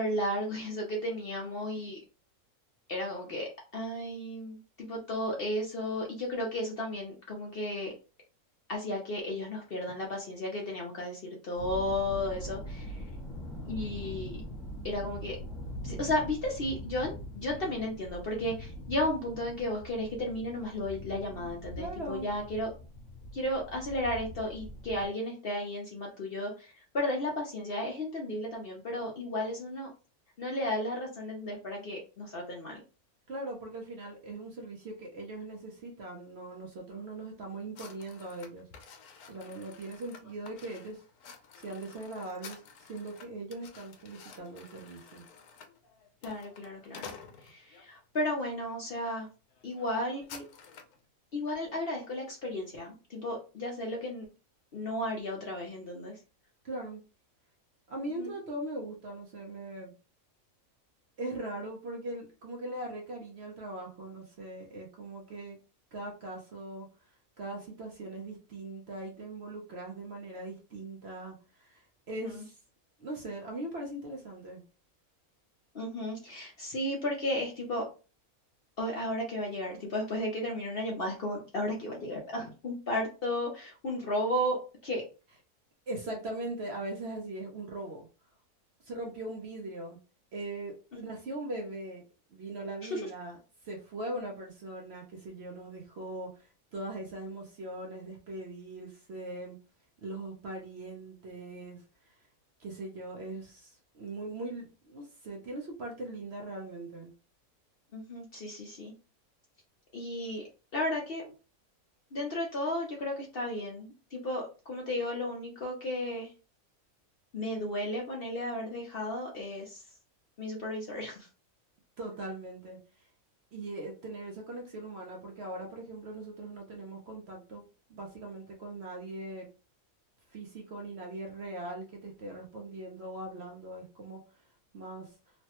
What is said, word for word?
largo y eso que teníamos y era como que, ay, tipo todo eso. Y yo creo que eso también como que hacía que ellos nos pierdan la paciencia que teníamos que decir todo eso. Y era como que, sí, o sea, viste, sí, yo, yo también entiendo, porque llega un punto en que vos querés que termine nomás lo- la llamada, ¿entendés? Tipo, Claro. ya quiero, quiero acelerar esto y que alguien esté ahí encima tuyo. Perdés la paciencia, es entendible también, pero igual eso no, no le da la razón de entender para que nos traten mal. Claro, porque al final es un servicio que ellos necesitan, no, nosotros no nos estamos imponiendo a ellos. O sea, no, no tiene sentido de que ellos sean desagradables, siendo que ellos están solicitando el servicio. Claro, claro, claro. Pero bueno, o sea, igual, igual agradezco la experiencia. Tipo, ya sé lo que n- no haría otra vez, entonces. Claro, a mí dentro de todo me gusta, no sé, me... Es raro porque como que le agarré cariño al trabajo, no sé, es como que cada caso, cada situación es distinta y te involucras de manera distinta. Ujú, Es, no sé, a mí me parece interesante. ujú. Sí, porque es tipo, "Oh, ahora que va a llegar, tipo, después de que termine una llamada, es como, ahora que va a llegar, ah, un parto, un robo, que, Exactamente, a veces así es un robo. Se rompió un vidrio, eh, ujú, nació un bebé, vino la vida, se fue una persona, qué sé yo, nos dejó todas esas emociones, despedirse, los parientes, qué sé yo, es muy, muy, no sé, tiene su parte linda realmente. ujú, sí, sí, sí. Y la verdad que dentro de todo yo creo que está bien. Tipo, como te digo, lo único que me duele ponerle de haber dejado es mi supervisor. Totalmente. Y eh, tener esa conexión humana, porque ahora, por ejemplo, nosotros no tenemos contacto básicamente con nadie físico ni nadie real que te esté respondiendo o hablando. Es como más.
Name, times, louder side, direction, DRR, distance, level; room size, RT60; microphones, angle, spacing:
voice 1, 0.0-2.0 2.9-7.9 8.7-13.1 13.6-14.4 14.8-15.4 15.8-22.7 23.3-29.9 30.4-32.8 46.2-47.1 47.4-49.3 49.6-50.4 51.3-54.3 54.7-56.2 58.2-58.3 72.2-72.4 75.7-77.8 78.8-85.0 92.8-93.0 107.9-108.9 109.9-110.5 110.7-111.2 112.1-116.3 117.3-119.8 120.4-121.3, left 1 dB, 55° left, -1 dB, 0.7 m, -34 dB
sound 1, 11.6-25.1, equal, 35° left, 1.2 m, -43 dB
voice 2, 21.8-22.3 33.3-38.7 39.3-41.0 41.5-45.2 56.6-57.0 57.9-59.9 61.2-65.6 65.9-66.9 67.4-72.6 73.0-74.6 85.9-88.1 88.8-90.0 90.3-92.0 92.3-93.4 93.6-99.6 100.0-102.1 102.6-107.1 122.0-123.1 123.5-127.6 127.9-129.5 130.3-134.2 134.7-135.2, right 2 dB, 55° right, 0 dB, 0.8 m, -40 dB
sound 2, 37.7-47.9 48.5-48.7 49.1-49.2 49.5-51.0, left 6 dB, 80° left, 1.1 m, -51 dB
3.1 x 2.1 x 2.8 m, 0.33 s
omnidirectional pair, 1.5 m